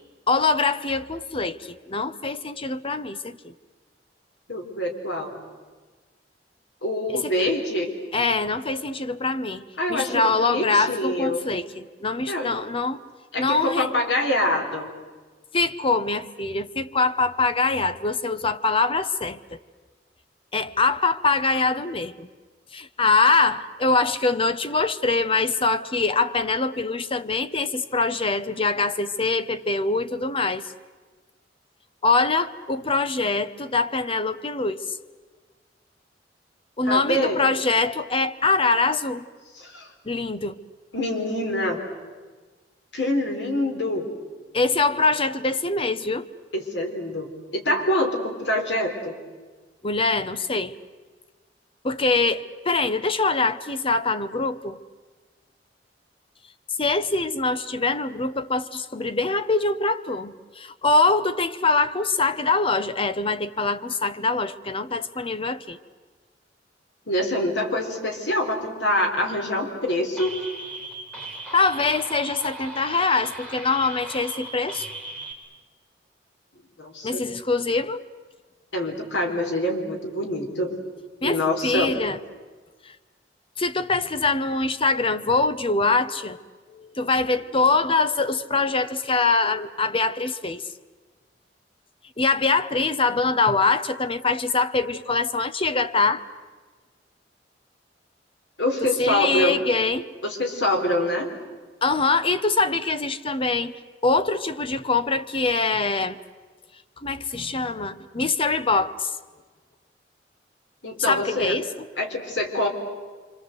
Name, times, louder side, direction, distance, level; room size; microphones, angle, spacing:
voice 1, 0.3-3.5 7.1-7.3 8.1-9.6 9.9-13.0 13.4-13.9 15.5-19.6 20.5-22.3 22.7-30.6 32.0-34.8 36.8-39.3 40.0-40.6 44.5-46.3 49.8-50.7 51.8-54.8 56.8-65.8 71.5-74.9 77.0-78.0 81.2-82.2 82.9-83.0 83.6-86.4 86.7-90.6 92.2-96.2 98.8-100.1 101.8-103.7 104.0-106.2 107.0-109.1 111.1-111.9, left 3 dB, 30° left, 0.9 m, -23 dB
voice 2, 4.5-5.4 6.8-7.9 9.8-11.5 12.3-12.5 13.3-14.9 36.8-37.4 39.6-39.9 40.9-41.8 42.9-44.0 46.5-49.2 67.1-70.3 76.8-77.2 78.7-80.7 81.2-81.9 98.6-99.6 100.2-101.3 110.8-111.6 112.0-112.7, left 1 dB, 90° left, 4.0 m, -25 dB
sound 1, 70.2-75.3, right 2 dB, 10° left, 4.6 m, -37 dB
27.5 x 25.0 x 8.1 m
head